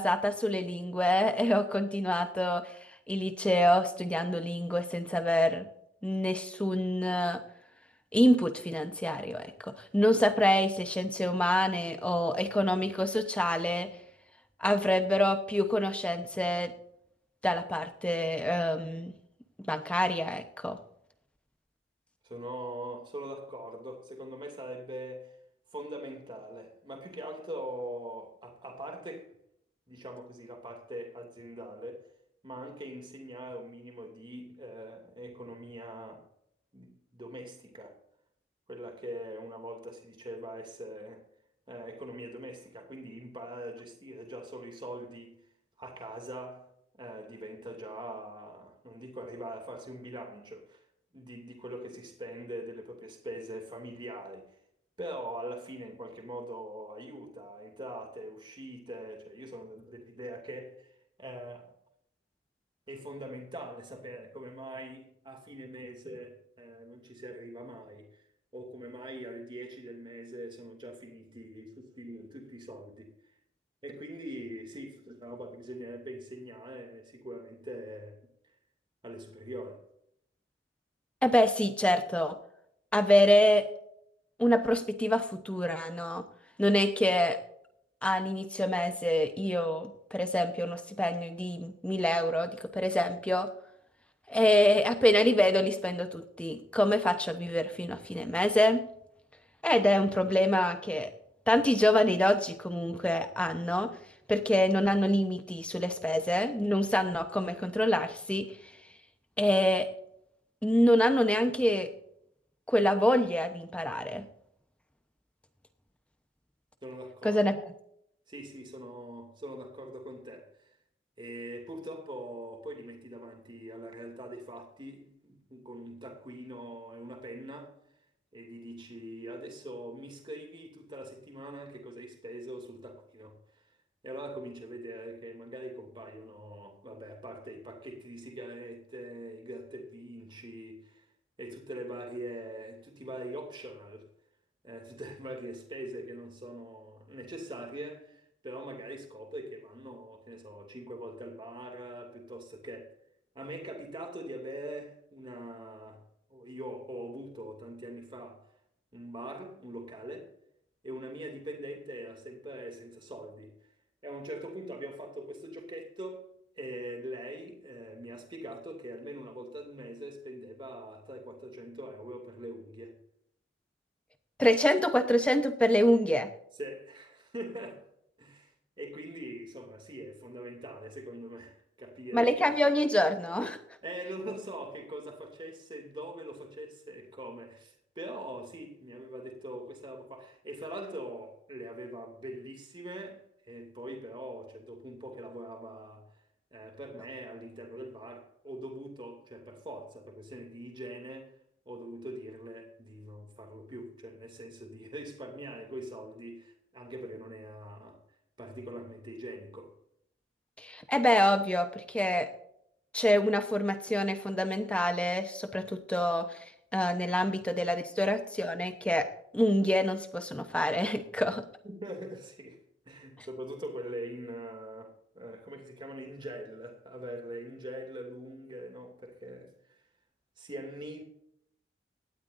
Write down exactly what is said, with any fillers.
Basata sulle lingue e ho continuato il liceo studiando lingue senza aver nessun eh, input finanziario, ecco. Non saprei se scienze umane o economico-sociale avrebbero più conoscenze dalla parte ehm, bancaria, ecco. Sono, sono d'accordo, secondo me sarebbe fondamentale, ma più che altro, a, a parte, diciamo così, la parte aziendale, ma anche insegnare un minimo di eh, economia domestica, quella che una volta si diceva essere eh, economia domestica, quindi imparare a gestire già solo i soldi a casa eh, diventa già, non dico arrivare a farsi un bilancio di, di quello che si spende, delle proprie spese familiari, però alla fine in qualche modo aiuta, entrate, uscite, cioè io sono dell'idea che eh, è fondamentale sapere come mai a fine mese eh, non ci si arriva mai, o come mai alle dieci del mese sono già finiti tutti, tutti i soldi. E quindi sì, è una roba che bisognerebbe insegnare sicuramente alle superiori. Eh beh, sì, certo, avere una prospettiva futura, no? Non è che all'inizio mese io, per esempio, ho uno stipendio di mille euro, dico per esempio, e appena li vedo li spendo tutti. Come faccio a vivere fino a fine mese? Ed è un problema che tanti giovani d'oggi comunque hanno, perché non hanno limiti sulle spese, non sanno come controllarsi e non hanno neanche quella voglia di imparare. Sono Cosa ne d'accordo. pensi? Sì, sì, sono, sono d'accordo con te. E purtroppo poi li metti davanti alla realtà dei fatti con un taccuino e una penna e gli dici adesso mi scrivi tutta la settimana che cosa hai speso sul taccuino. E allora cominci a vedere che magari compaiono, vabbè, a parte i pacchetti di sigarette, i gratta e vinci e tutte le varie, tutti i vari optional, eh, tutte le varie spese che non sono necessarie, però magari scopri che vanno, che ne so, cinque volte al bar, piuttosto che... A me è capitato di avere una... Io ho avuto tanti anni fa un bar, un locale, e una mia dipendente era sempre senza soldi. E a un certo punto abbiamo fatto questo giochetto e lei eh, mi ha spiegato che almeno una volta al mese spendeva trecento-quattrocento euro per le unghie. trecento quattrocento per le unghie. Sì. E quindi, insomma, sì, è fondamentale, secondo me, Ma capire le cambia che... ogni giorno? Eh, non lo so che cosa facesse, dove lo facesse e come. Però sì, mi aveva detto questa roba qua. E fra l'altro le aveva bellissime e poi però, cioè, dopo un po' che lavorava eh, per me all'interno del bar, ho dovuto, cioè per forza, per questione di igiene, ho dovuto dirle di non farlo più, cioè nel senso di risparmiare quei soldi, anche perché non era particolarmente igienico. Eh beh, ovvio, perché c'è una formazione fondamentale, soprattutto eh, nell'ambito della ristorazione, che unghie non si possono fare, ecco. Sì, soprattutto quelle in, eh, eh, come si chiamano, in gel, averle in gel lunghe, no? Perché si anni...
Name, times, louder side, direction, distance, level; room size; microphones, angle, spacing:
voice 1, 0.0-2.7 3.1-5.7 6.0-7.4 8.1-9.5 9.9-13.9 14.6-16.7 17.4-19.1 19.7-20.8 81.2-82.4 82.9-83.7 84.4-86.2 86.6-87.4 88.0-93.5 94.3-98.8 99.6-101.1 101.5-103.9 104.3-108.5 109.4-109.9 110.6-111.9 112.7-114.3 117.2-117.5 174.4-176.3 182.1-183.6 210.6-212.3 212.9-216.4 216.7-219.1 219.3-221.4, left 1 dB, 5° left, 0.9 m, -26 dB
voice 2, 22.2-25.4 25.7-29.3 29.9-32.1 32.4-36.2 36.7-38.0 38.7-41.2 41.7-45.5 45.8-46.7 46.9-50.8 51.1-54.6 55.0-61.8 62.9-68.2 68.5-73.1 73.8-78.3 79.0-79.9 116.8-117.4 118.3-120.8 121.2-127.8 128.3-133.6 134.0-141.1 141.4-144.1 144.6-153.0 153.3-156.0 156.3-158.5 158.9-160.3 160.8-163.5 164.0-166.3 166.6-173.0 176.5-177.9 178.2-182.5 183.8-196.1 196.5-201.4 201.7-208.0 208.4-209.7 221.6-229.8 230.4-231.0, right 1 dB, 25° right, 2.6 m, -43 dB
18.0 x 12.5 x 2.6 m
head